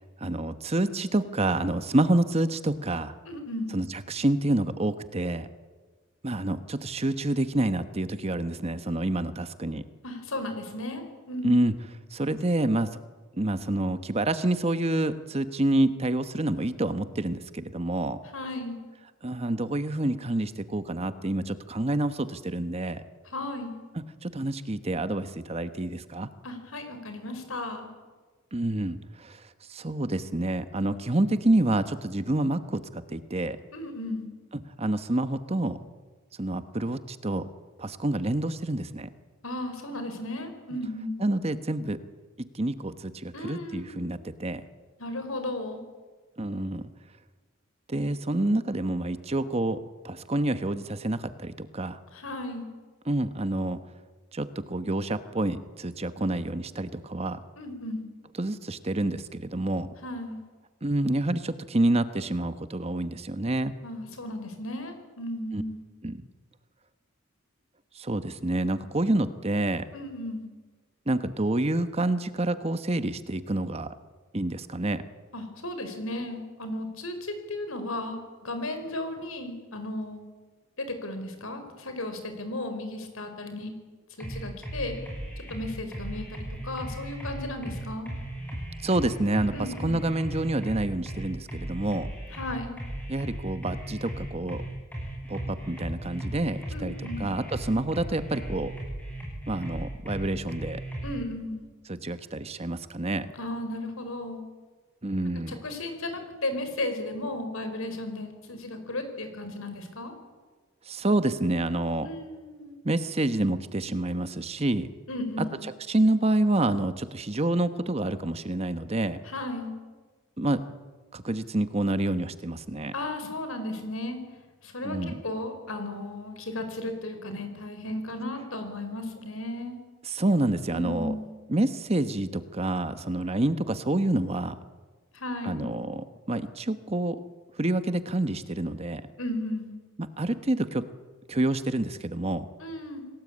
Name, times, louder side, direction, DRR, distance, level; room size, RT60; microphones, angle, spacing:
voice 1, 0.2-3.1 3.7-5.5 6.2-9.8 11.4-11.7 12.1-12.9 13.4-18.2 19.2-23.0 23.9-26.3 28.5-29.4 29.7-33.6 34.5-35.8 36.4-37.5 37.8-39.1 41.2-42.0 42.5-44.6 46.4-46.9 47.9-49.8 50.0-52.0 53.1-53.8 54.3-57.4 58.4-59.9 60.8-63.8 65.5-65.6 66.0-66.2 67.9-69.9 71.1-73.9 74.3-75.0 88.8-92.1 93.1-94.6 95.3-98.7 99.5-100.8 101.9-103.3 105.0-105.6 110.9-112.1 112.8-114.9 115.4-115.5 115.9-119.2 120.4-120.6 121.1-122.9 124.8-125.2 130.0-131.1 131.5-134.6 135.4-137.2 137.6-139.0 140.2-140.8 141.3-142.5, right 1 dB, 30° right, 12 dB, 1.0 m, -28 dB
voice 2, 3.2-3.7 10.0-11.5 18.3-18.8 23.3-23.7 26.4-27.9 33.7-34.3 39.4-41.2 43.3-44.0 45.0-45.8 52.1-52.7 57.6-58.0 60.0-60.4 63.8-65.8 69.9-70.5 75.3-80.2 80.8-83.7 84.2-85.0 85.5-88.1 89.5-90.0 92.3-92.7 96.7-97.2 101.0-101.7 103.3-104.4 105.5-110.1 112.0-112.8 115.1-115.6 119.2-119.7 122.9-124.2 124.6-129.8 130.7-131.3 135.1-135.6 139.2-139.7 142.6-143.0, left 1 dB, 80° left, 7 dB, 4.9 m, -35 dB
sound 1, 84.2-101.2, right 1 dB, 5° left, 7.5 m, -36 dB
27.0 x 18.5 x 8.7 m, 1.4 s
head